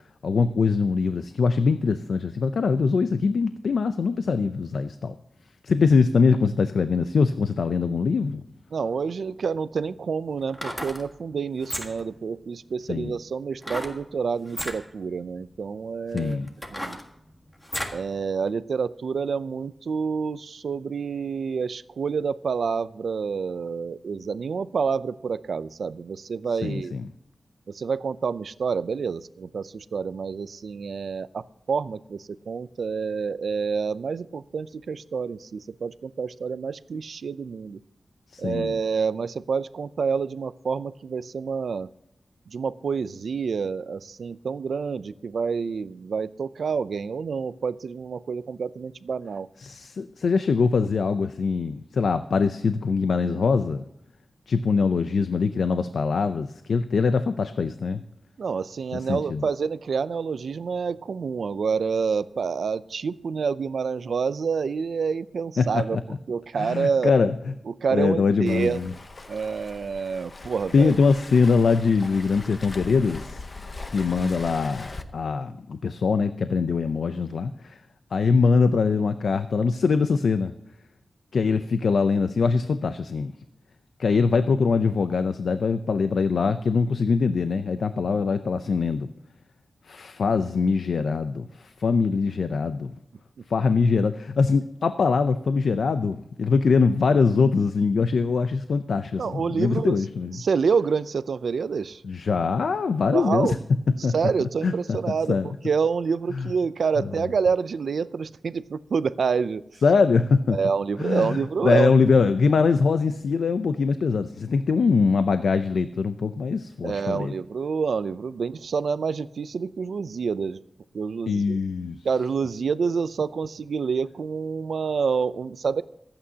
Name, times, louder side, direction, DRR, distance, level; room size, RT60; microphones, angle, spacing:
voice 1, 0.2-5.2 5.6-8.4 12.9-13.1 16.1-16.5 26.6-27.1 38.3-38.8 49.6-53.8 54.5-58.0 58.9-59.5 65.6-66.0 66.6-67.4 67.9-68.9 70.7-73.4 73.9-77.8 78.1-80.5 81.3-83.3 84.0-89.1 89.9-92.9 93.5-100.4 102.0-103.6 104.0-104.1 104.6-105.0 105.3-105.5 106.3-106.5 107.0-107.1 109.8-110.6 111.0-117.3 121.3-122.0, left 5 dB, 90° left, 10 dB, 0.5 m, -23 dB
voice 2, 8.7-16.4 16.7-17.0 17.9-26.9 27.7-37.8 38.4-41.9 42.5-49.5 58.4-66.0 66.3-67.1 67.7-68.8 69.3-70.9 99.2-100.0 100.3-102.0 103.1-103.6 104.1-109.6 110.5-111.9 116.8-120.6 120.9-121.6 122.0-125.8, right 5 dB, 80° right, 16 dB, 0.4 m, -28 dB
sound 1, 9.3-9.4 10.4-11.0 11.6-12.1 13.6-14.0 14.5-14.8 15.5-15.6 16.1-18.0 18.5-18.6, equal, 10° left, 1.6 m, -34 dB
Waves surf, 68.5-75.0, left 3 dB, 35° left, 0.8 m, -40 dB
26.5 x 8.8 x 2.8 m, 0.83 s
wide cardioid pair, 145°, 0 cm